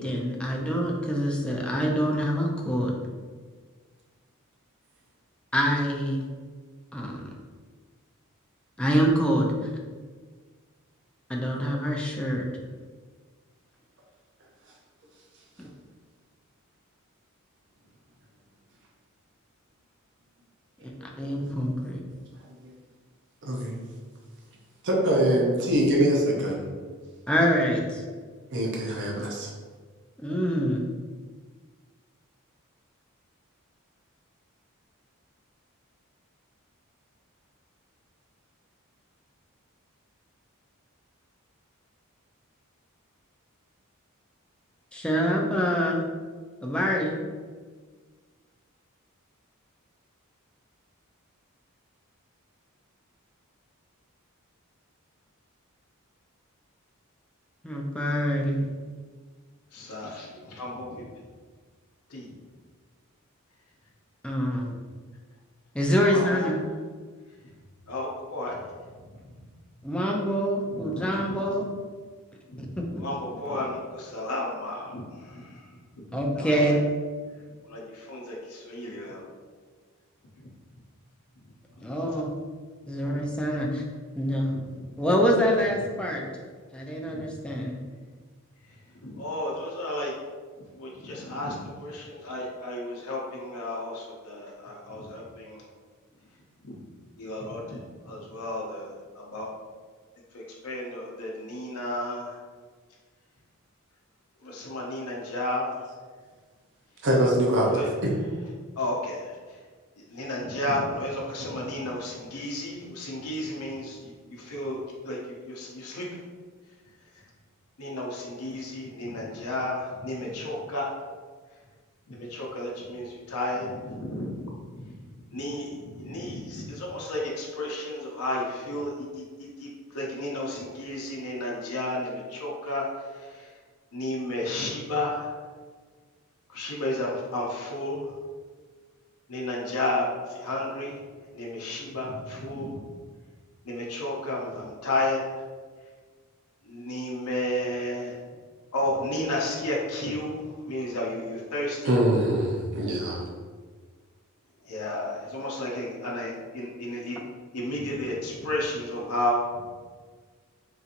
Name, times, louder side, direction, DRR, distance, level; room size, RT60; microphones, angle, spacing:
voice 1, 0.0-2.9 5.5-6.2 6.9-7.3 8.8-9.7 11.3-12.5 15.6-15.7 21.2-22.0 27.3-28.0 30.2-30.9 44.9-46.0 46.6-47.2 57.6-58.7 64.2-64.7 65.7-66.6 69.8-71.7 72.6-72.8 76.1-76.8 81.8-82.3 82.9-83.8 84.2-84.5 85.0-86.2 86.7-87.8, equal, 5° left, -2 dB, 0.4 m, -25 dB
voice 2, 23.4-23.8 24.8-26.6 28.5-29.5 107.0-107.7 108.0-108.1 151.8-153.2, right 1 dB, 55° right, -1 dB, 0.6 m, -24 dB
voice 3, 59.7-61.0 62.1-62.3 66.1-66.5 67.9-68.6 70.7-71.4 72.9-75.4 76.3-76.8 77.7-79.2 81.8-81.9 84.7-84.9 87.1-87.2 89.0-90.1 90.7-95.6 96.6-96.8 97.2-99.5 100.3-102.4 104.4-105.8 107.7-107.9 108.8-109.3 110.1-114.8 115.0-116.1 117.8-120.9 122.1-124.9 125.3-128.9 129.4-132.9 133.9-135.3 136.5-138.1 139.3-141.0 141.3-142.8 143.7-145.2 146.7-148.2 148.7-151.9 154.7-157.2 157.5-159.6, left 1 dB, 80° left, -3 dB, 0.7 m, -32 dB
3.9 x 2.7 x 2.5 m, 1.5 s
head